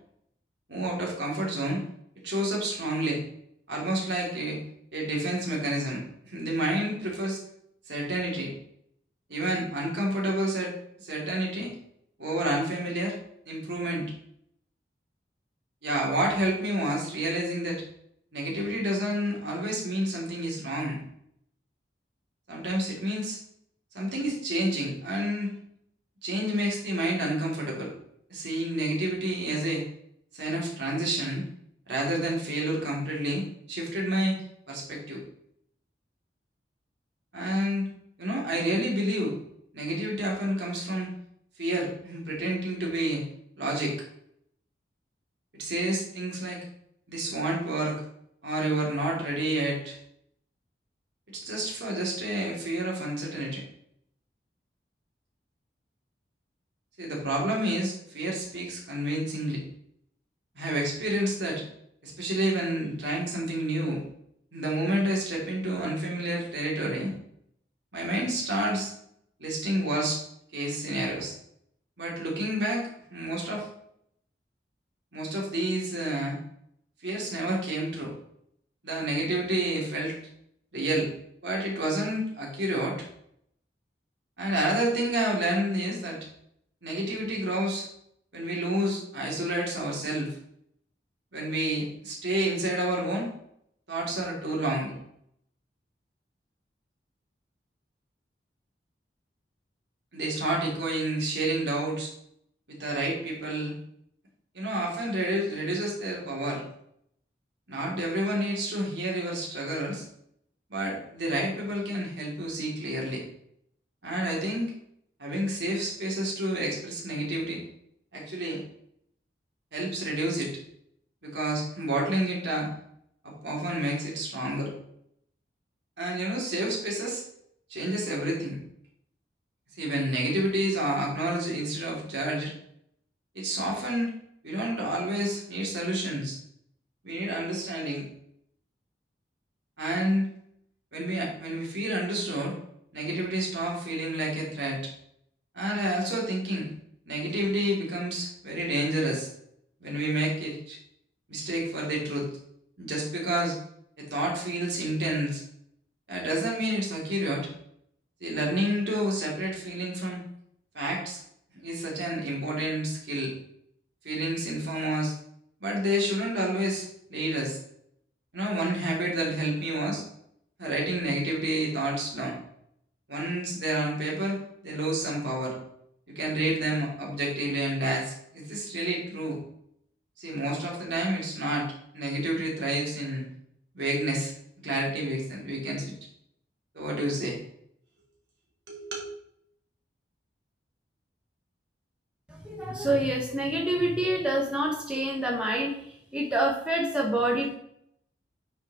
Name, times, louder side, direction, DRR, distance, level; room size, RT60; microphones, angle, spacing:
voice 1, 0.7-1.8 2.2-3.2 3.7-4.6 4.9-7.4 7.9-8.5 9.3-10.7 11.0-11.7 12.2-13.2 13.5-14.1 15.8-17.8 18.3-21.0 22.5-23.4 23.9-25.5 26.2-27.9 28.3-29.8 30.3-31.4 31.9-35.2 37.3-37.8 38.2-39.3 39.7-41.1 41.6-43.2 43.6-44.0 45.5-46.6 47.1-48.0 48.4-50.0 51.3-53.6 57.0-59.6 60.5-61.6 62.0-64.0 64.5-67.2 67.9-68.9 69.4-70.2 70.5-71.3 72.0-73.7 75.1-76.4 77.0-78.1 78.8-80.1 80.7-81.1 81.4-83.0 84.4-86.2 86.8-87.9 88.3-90.4 91.3-93.3 93.9-94.9 100.1-102.1 102.7-103.7 104.5-106.6 107.7-110.0 110.7-113.2 114.0-114.7 115.2-117.6 118.1-118.6 119.7-120.5 121.2-122.7 123.2-124.7 126.0-127.2 127.7-128.6 129.8-132.5 133.3-134.1 134.4-136.3 137.0-138.1 139.8-140.2 140.9-142.6 142.9-144.9 145.5-146.7 147.1-149.3 149.8-150.8 151.3-152.3 152.8-153.6 154.0-155.4 156.1-157.5 158.2-160.2 160.7-161.2 161.5-163.3 164.0-165.1 165.6-167.6 168.3-170.0 170.6-172.4 173.1-175.6 176.1-179.4 180.2-181.7 181.9-183.2 183.7-184.3 184.6-185.9 186.7-187.4 188.7-189.1, right 1 dB, 85° right, -2 dB, 3.0 m, -29 dB
voice 2, 192.3-197.6, right 1 dB, 5° right, -1 dB, 1.2 m, -27 dB
9.6 x 4.8 x 4.3 m, 0.71 s
head